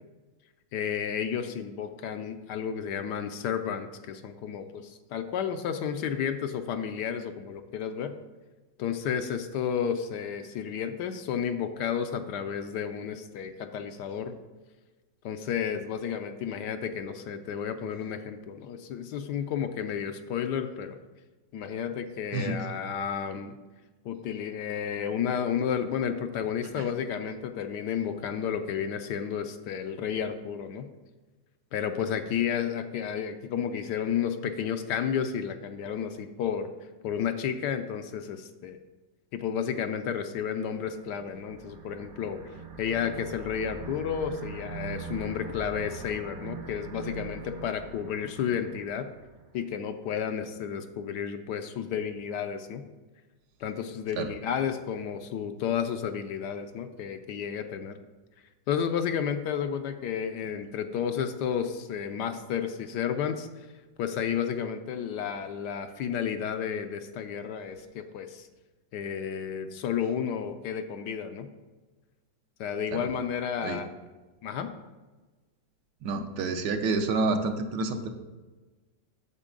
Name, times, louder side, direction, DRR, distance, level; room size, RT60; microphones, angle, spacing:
voice 1, 0.7-8.1 8.8-14.3 15.2-20.9 21.5-23.5 24.0-30.9 31.7-36.7 37.0-38.8 39.3-42.4 42.8-49.1 49.5-52.8 53.6-58.0 58.7-63.5 64.0-68.5 68.9-71.5 72.6-73.9 74.4-74.7, left 8 dB, 75° left, 8 dB, 1.1 m, -32 dB
sound 1, 40.8-49.5, right 5 dB, 50° right, 0.9 m, -42 dB
voice 2, 76.0-78.1, right 3 dB, 75° right, 6 dB, 1.3 m, -28 dB
8.2 x 7.1 x 3.8 m, 1.2 s
omnidirectional pair, 2.0 m